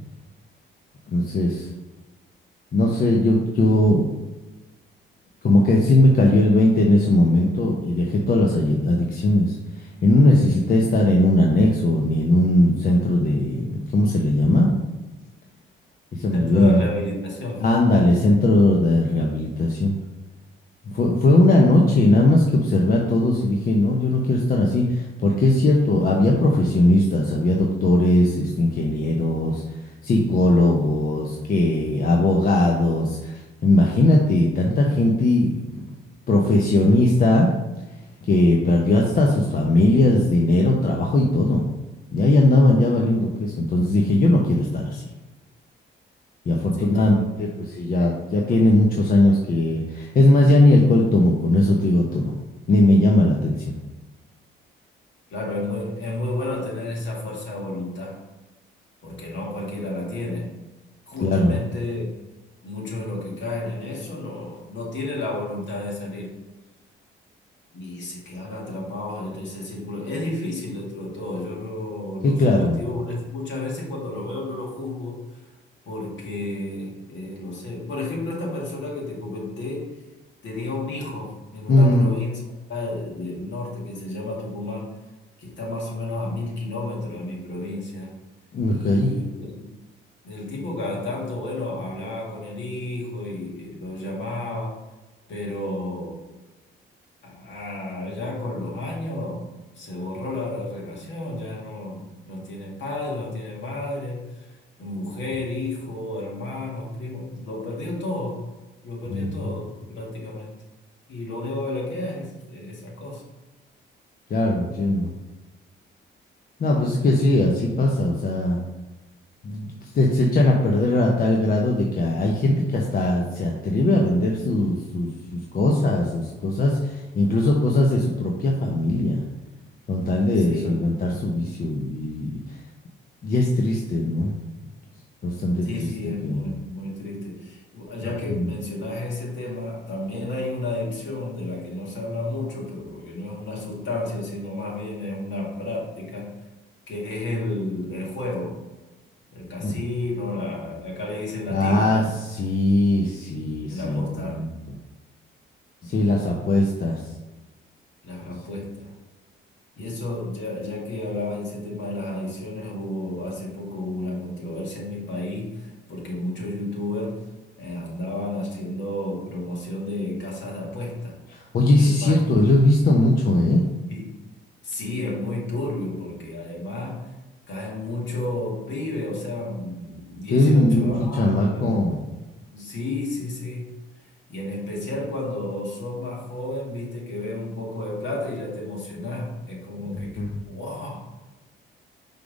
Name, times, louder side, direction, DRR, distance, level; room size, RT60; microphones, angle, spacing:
voice 1, 1.1-1.7 2.7-4.1 5.4-14.7 16.1-16.8 17.6-20.0 20.9-29.6 30.0-35.9 36.3-37.5 38.3-41.6 42.1-45.0 46.5-52.3 52.7-53.7 61.2-61.5 72.2-72.8 81.7-82.0 88.5-89.1 109.1-109.5 114.3-115.1 116.6-118.6 119.4-129.2 129.9-132.4 133.2-134.3 135.2-135.9 136.2-136.4 138.3-138.5 149.6-149.8 151.5-154.5 155.8-157.0 171.3-173.6 180.3-182.0 189.9-190.3, left 1 dB, 45° left, 0 dB, 0.9 m, -19 dB
voice 2, 16.2-17.7 46.8-47.4 55.3-58.2 59.0-60.6 61.1-62.1 62.6-66.3 67.7-75.4 75.9-80.0 80.4-82.4 82.7-84.9 85.4-88.1 88.7-89.7 90.2-94.8 95.3-96.2 97.2-99.5 99.8-104.4 104.8-108.5 108.8-110.6 111.1-113.2 130.4-130.8 135.6-146.4 146.9-148.6 149.3-152.1 153.7-154.4 158.0-158.9 159.8-167.2 167.6-171.2 171.7-172.2 173.9-174.1 174.6-177.1 177.5-182.0 182.5-183.8 184.3-191.0, left 2 dB, 65° left, -3 dB, 2.1 m, -31 dB
5.8 x 3.6 x 5.1 m, 1.1 s
cardioid pair, 90°, 20 cm